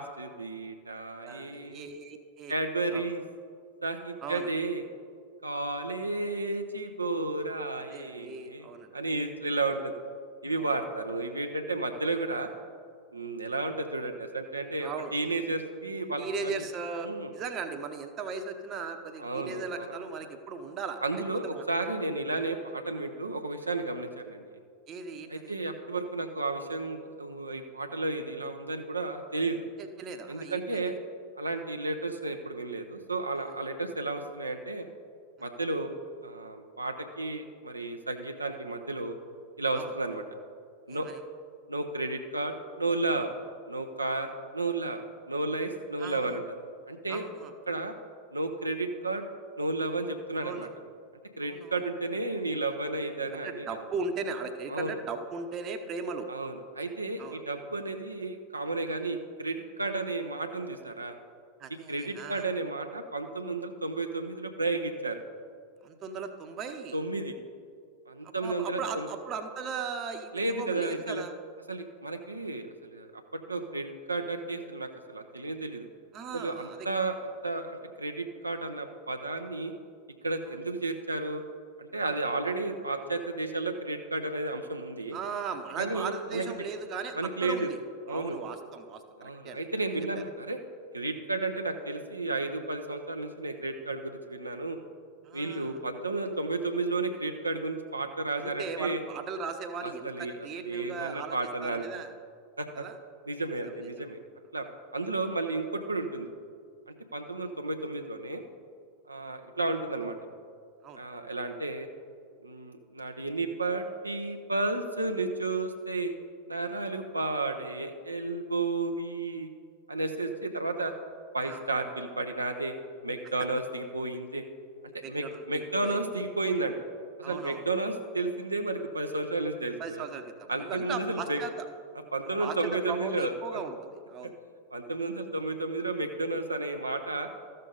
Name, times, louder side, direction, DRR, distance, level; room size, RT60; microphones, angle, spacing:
voice 1, 0.0-1.8 2.5-3.2 3.8-4.8 5.4-8.7 8.9-9.9 10.4-12.5 13.1-16.7 17.0-17.3 19.2-20.0 21.0-24.5 25.3-29.6 30.3-31.0 31.4-34.9 35.4-36.0 36.2-39.2 39.6-40.2 40.9-41.1 41.7-43.3 43.7-46.4 46.9-47.2 47.7-47.9 48.3-49.3 49.6-50.7 51.4-53.8 54.7-55.0 56.3-61.2 61.9-65.2 66.9-67.4 68.1-69.1 70.3-71.2 71.7-73.2 73.5-75.8 76.3-79.7 80.2-81.4 81.8-85.2 85.8-86.4 87.2-87.7 88.1-88.4 89.2-90.6 90.9-94.8 95.3-99.0 99.8-100.3 100.6-101.8 102.6-102.9 103.3-104.2 104.5-104.7 104.9-106.3 106.9-108.4 109.1-110.1 110.9-111.9 112.4-116.1 116.5-119.5 119.9-120.9 121.3-122.7 123.0-124.4 125.1-126.7 127.2-130.1 130.5-131.4 132.1-133.6 134.2-134.3 134.7-137.3, right 2 dB, 80° right, 5 dB, 0.6 m, -32 dB
voice 2, 1.2-2.5 2.9-3.1 4.2-4.5 7.9-8.9 10.5-10.7 14.8-15.1 16.2-21.0 21.3-21.6 24.9-25.5 29.8-30.9 35.4-35.5 39.7-39.9 40.9-41.2 46.0-46.3 47.1-47.5 50.4-50.7 51.4-51.8 53.3-56.3 57.2-57.4 61.6-62.5 65.8-67.0 68.2-71.3 76.1-76.9 85.1-87.8 88.1-89.6 90.2-90.3 95.2-95.8 98.4-101.4 101.6-102.1 102.7-103.0 103.6-104.0 110.8-111.0 121.4-121.6 125.0-126.0 127.2-127.7 129.8-131.7 132.4-134.3, right 5 dB, 30° right, 6 dB, 0.8 m, -38 dB
13.5 x 6.6 x 3.9 m, 2.1 s
figure-of-eight pair, 90°, 0 cm